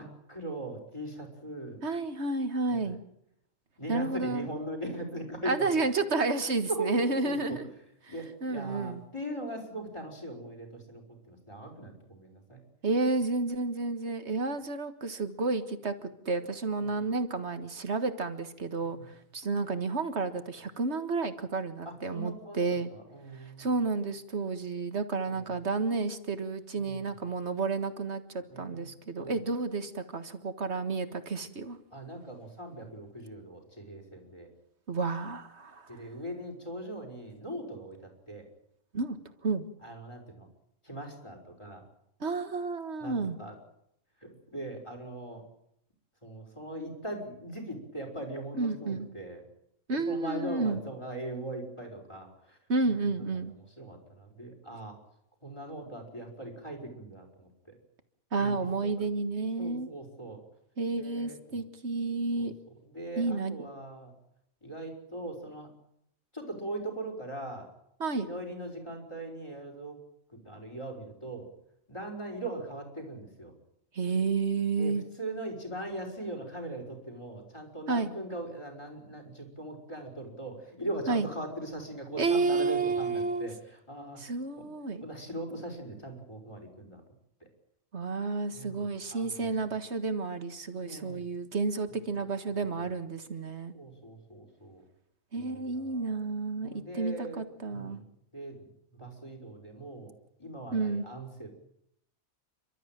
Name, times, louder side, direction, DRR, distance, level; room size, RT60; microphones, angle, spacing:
voice 1, 0.0-1.8 2.7-2.8 3.8-5.7 6.7-7.6 8.1-12.6 16.8-17.0 18.8-19.1 21.8-23.7 25.3-25.4 26.8-27.1 28.5-29.4 31.9-34.5 35.9-38.0 38.3-38.5 39.8-40.5 40.8-41.8 43.0-43.5 44.2-45.4 46.2-49.4 49.9-52.6 53.8-55.0 55.4-57.5 58.3-58.6 58.8-59.1 59.6-60.4 61.0-61.6 62.4-62.5 62.8-64.1 64.6-65.7 66.3-67.7 68.2-70.0 70.4-71.5 71.9-73.5 74.8-84.7 85.0-87.0 87.4-87.5 88.5-88.9 89.1-89.5 90.7-91.2 91.9-92.0 92.8-92.9 93.7-94.8 95.4-96.2 96.6-97.4 97.7-98.0 98.3-100.1 100.4-101.5, right 1 dB, 20° left, 5 dB, 5.6 m, -40 dB
voice 2, 1.8-3.0 3.9-4.5 5.4-7.7 8.0-9.0 12.8-22.9 23.6-31.8 34.9-36.0 38.9-39.2 39.4-39.7 42.2-43.4 48.5-49.1 49.9-50.8 52.7-53.5 58.3-59.9 60.8-62.5 63.2-63.6 68.0-68.3 73.9-75.0 77.9-78.1 81.1-81.3 82.2-83.5 84.2-85.0 87.9-93.7 95.3-98.0 100.7-101.1, right 3 dB, 55° right, 10 dB, 1.9 m, -31 dB
30.0 x 13.0 x 9.2 m, 0.75 s
omnidirectional pair, 1.4 m